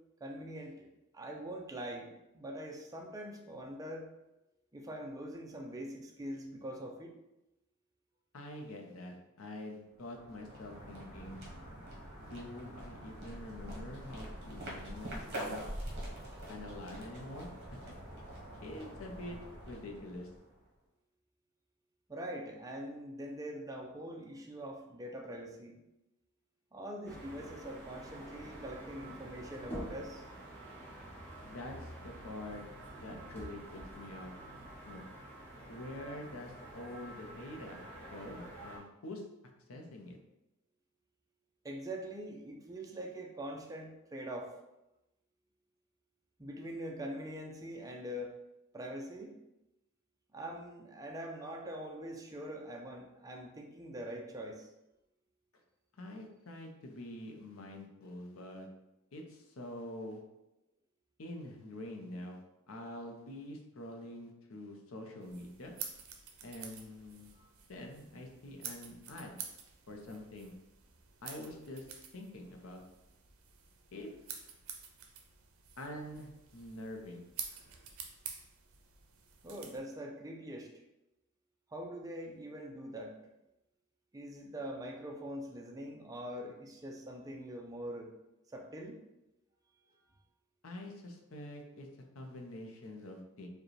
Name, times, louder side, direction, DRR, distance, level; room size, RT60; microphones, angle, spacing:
voice 1, 0.2-4.1 4.7-7.1 22.1-25.8 26.7-30.2 41.6-44.5 46.4-48.3 48.7-49.4 50.3-54.7 67.3-67.5 79.4-80.7 81.7-83.2 84.1-88.1 88.5-89.0, equal, 15° right, 1 dB, 0.5 m, -43 dB
voice 2, 8.3-11.5 12.2-15.7 16.5-18.0 18.6-19.4 19.7-20.3 31.4-32.6 33.0-34.3 34.8-35.1 35.7-37.8 38.1-39.2 39.7-40.2 56.0-58.7 59.1-60.2 61.2-65.7 66.4-67.3 67.7-69.4 69.9-70.5 71.2-71.9 72.1-72.8 73.9-74.4 75.8-77.2 90.6-91.9 92.1-93.5, left 1 dB, 70° left, 2 dB, 0.7 m, -46 dB
sound 1, 9.9-20.7, right 1 dB, 50° right, 1.1 m, -45 dB
sound 2, 27.0-38.8, right 1 dB, 10° left, 1.1 m, -48 dB
fringe snipping, 65.2-79.8, right 7 dB, 85° right, 0.5 m, -49 dB
4.8 x 2.2 x 3.2 m, 0.94 s
head